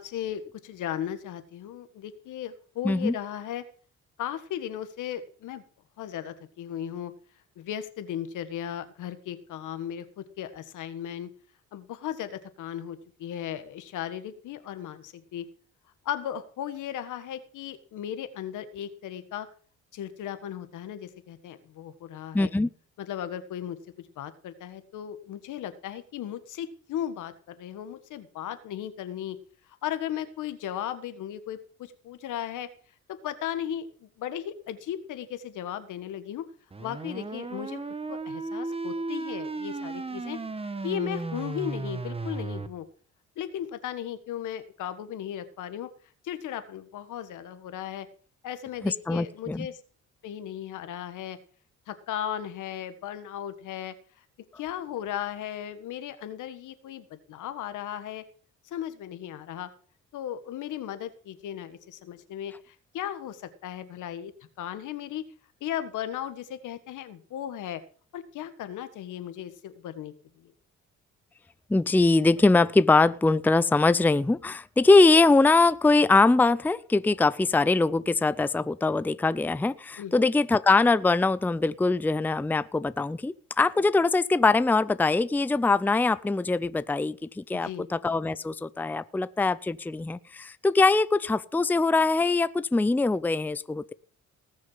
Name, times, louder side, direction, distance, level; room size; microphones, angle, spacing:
voice 1, 0.0-3.6 4.2-5.6 6.0-7.1 7.6-11.3 11.7-15.5 16.0-19.5 19.9-22.5 23.0-29.4 29.8-32.7 33.2-36.5 36.8-37.8 38.1-40.4 40.8-42.8 43.4-45.9 46.2-48.1 48.4-49.8 50.2-51.4 51.9-53.9 54.6-58.2 58.6-59.7 60.1-64.3 64.6-65.2 65.6-67.8 68.1-70.5 80.0-80.3 87.5-87.9, left 10 dB, 80° left, 1.6 m, -36 dB
voice 2, 22.3-22.7 48.8-49.7 71.7-93.9, left 3 dB, 5° left, 0.5 m, -22 dB
sound 1, 36.7-42.7, right 3 dB, 20° right, 1.2 m, -34 dB
19.0 x 6.4 x 5.7 m
cardioid pair, 90°, 30 cm